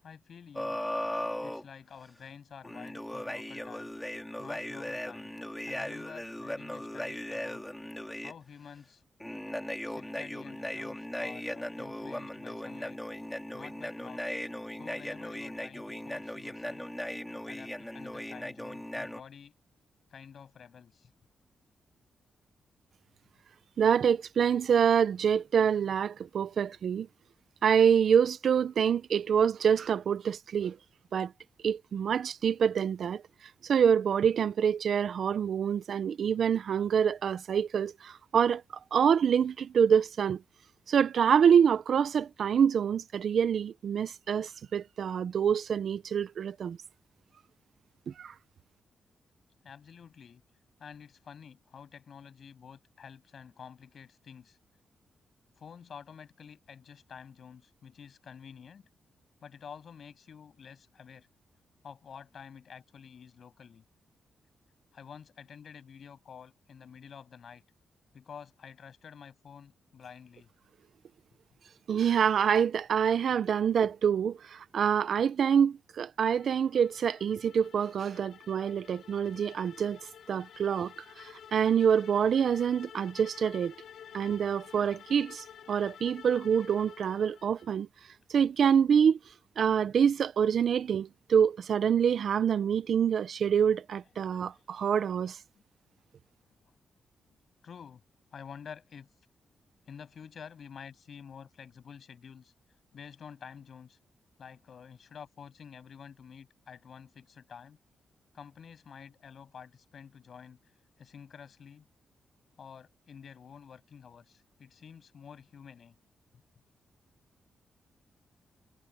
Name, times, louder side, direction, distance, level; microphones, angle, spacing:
voice 1, 0.0-0.8 1.4-3.9 4.4-5.3 5.6-7.8 8.2-9.0 9.9-13.0 13.5-14.4 14.7-16.9 17.3-19.5 20.1-21.1 49.6-50.4 50.8-54.6 55.6-58.9 59.4-61.3 61.8-63.8 64.9-67.6 68.1-70.5 94.3-95.6 96.5-96.7 97.6-98.0 98.3-99.1 99.9-102.5 102.9-104.0 104.4-107.8 108.3-110.6 111.0-111.9 112.6-115.9, left 7 dB, 50° left, 7.7 m, -50 dB
sound 1, 0.5-1.6 2.6-8.3 9.2-19.2, left 1 dB, 5° left, 3.5 m, -38 dB
voice 2, 23.8-27.1 27.6-30.8 31.1-31.3 31.6-33.2 33.6-38.6 38.9-40.4 40.9-46.8 48.1-48.3 71.9-80.0 80.3-80.9 81.2-83.7 84.1-87.9 88.3-89.2 89.6-95.4, right 7 dB, 60° right, 0.5 m, -26 dB
sound 2, 76.4-87.7, left 9 dB, 75° left, 4.0 m, -51 dB
wide cardioid pair, 160°, 0 cm